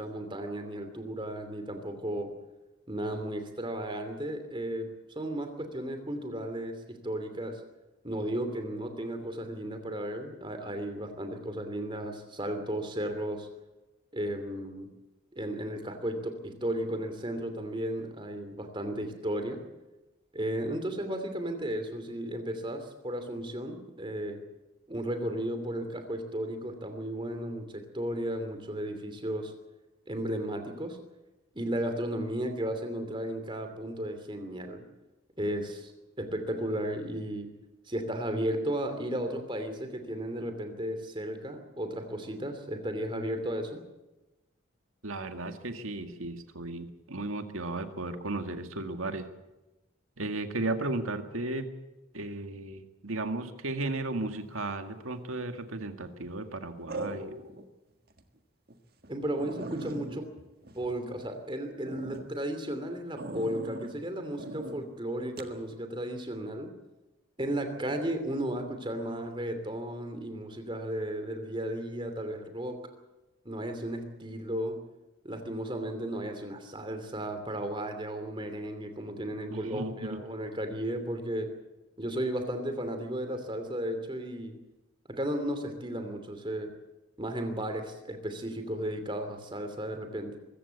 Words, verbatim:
montañas, ni altura, ni tampoco nada muy extravagante. Eh, son más cuestiones culturales, históricas. No digo que no tenga cosas lindas para ver, hay, hay bastantes cosas lindas, saltos, cerros, eh, en, en el casco histórico, en el centro también hay bastante historia. Eh, entonces básicamente eso, si empezás por Asunción, eh, un recorrido por el casco histórico está muy bueno, mucha historia, muchos edificios emblemáticos y la gastronomía que vas a encontrar en cada punto es genial, es espectacular. Y si estás abierto a ir a otros países que tienen de repente cerca otras cositas, ¿estarías abierto a eso? La verdad es que sí, sí, estoy muy motivado de poder conocer estos lugares. Eh, quería preguntarte, eh, digamos, ¿qué género musical de pronto es representativo de Paraguay? En Paraguay se escucha mucho polka, o sea, el, el tradicional es la polka, que sería la música folclórica, la música tradicional. En la calle uno va a escuchar más reggaetón y músicas de- del día a día, tal vez rock, no hay así un estilo, lastimosamente no hay así una salsa paraguaya o un merengue como tienen en Colombia o en el Caribe, porque yo soy bastante fanático de la salsa, de hecho, y acá no, no se estila mucho, se, más en bares específicos dedicados a salsa de repente.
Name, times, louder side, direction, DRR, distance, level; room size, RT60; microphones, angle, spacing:
voice 1, 0.0-2.3 2.9-4.9 5.1-7.6 8.0-13.5 14.1-14.9 15.3-19.6 20.3-24.4 24.9-29.5 30.1-31.0 31.5-34.8 35.4-35.9 36.2-37.5 37.9-43.8 59.1-60.3 60.7-66.7 67.4-72.9 73.4-74.8 75.2-81.5 82.0-84.6 85.1-86.7 87.2-90.4, right 1 dB, 25° right, 7 dB, 2.8 m, -34 dB
voice 2, 45.0-49.3 50.2-51.7 52.1-57.3 79.5-80.2, right 2 dB, 80° right, 7 dB, 2.0 m, -35 dB
sound 1, 55.3-55.7 56.9-57.6 58.1-58.2 58.7-58.8 59.0-59.1 59.4-61.4 61.8-62.3 63.2-64.0 64.4-64.8 65.4-65.6, right 2 dB, 45° right, 1.6 m, -39 dB
23.5 x 15.0 x 8.4 m, 1.0 s
head